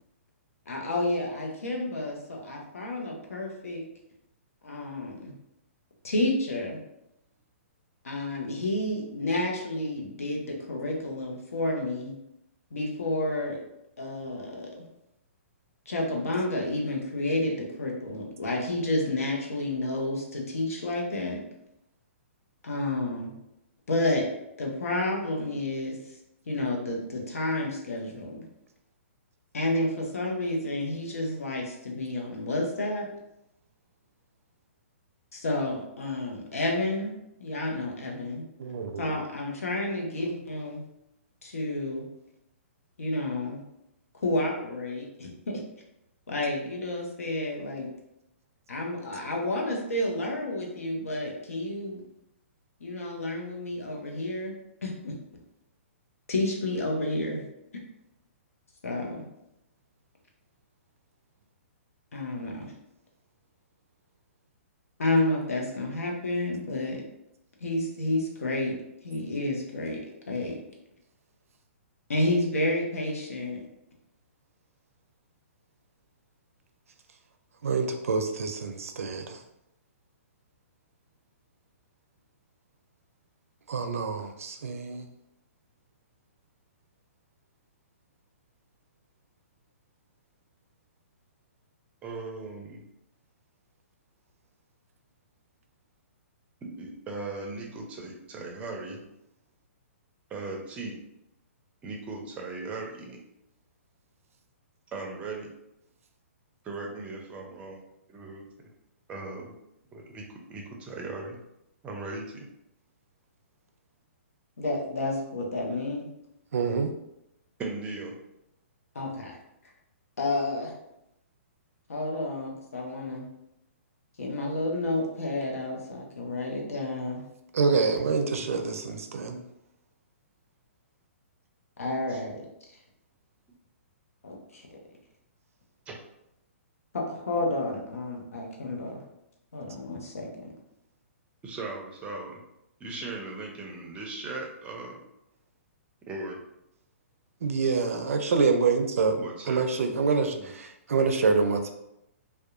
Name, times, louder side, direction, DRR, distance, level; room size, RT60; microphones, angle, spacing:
voice 1, 0.7-3.8 4.6-5.3 6.0-6.8 8.0-12.1 12.7-13.6 14.0-14.7 15.9-21.4 22.6-23.3 23.9-24.3 24.6-26.2 26.5-28.4 29.5-33.1 35.3-37.1 37.4-38.4 39.0-40.8 41.4-42.1 43.0-43.6 44.1-45.3 46.3-47.9 48.7-52.0 52.8-54.5 54.8-55.1 56.3-57.4 58.8-59.2 62.1-62.7 65.0-67.0 67.6-68.8 69.0-70.0 70.3-70.6 72.1-73.6 114.6-116.1 118.9-119.4 120.2-120.7 121.9-123.2 124.2-127.2 131.8-132.4 134.2-134.8 136.9-139.0 139.5-140.5, left 2 dB, 90° left, 0 dB, 0.7 m, -30 dB
voice 2, 38.6-39.1 77.6-79.4 83.7-85.0 116.5-116.9 127.5-129.4 147.4-151.7, right 4 dB, 80° right, 6 dB, 0.4 m, -26 dB
voice 3, 92.0-92.8 96.6-99.0 100.3-101.0 101.8-103.2 104.9-105.5 106.6-107.8 108.1-108.5 109.1-109.6 109.9-110.2 110.5-111.4 111.8-112.5 117.6-118.1 135.9-136.0 141.4-142.4 142.8-145.0 146.1-146.4 149.2-149.6 150.4-150.5, right 3 dB, 15° right, 0 dB, 0.5 m, -38 dB
2.7 x 2.2 x 2.4 m, 0.83 s
hypercardioid pair, 140°, 8 cm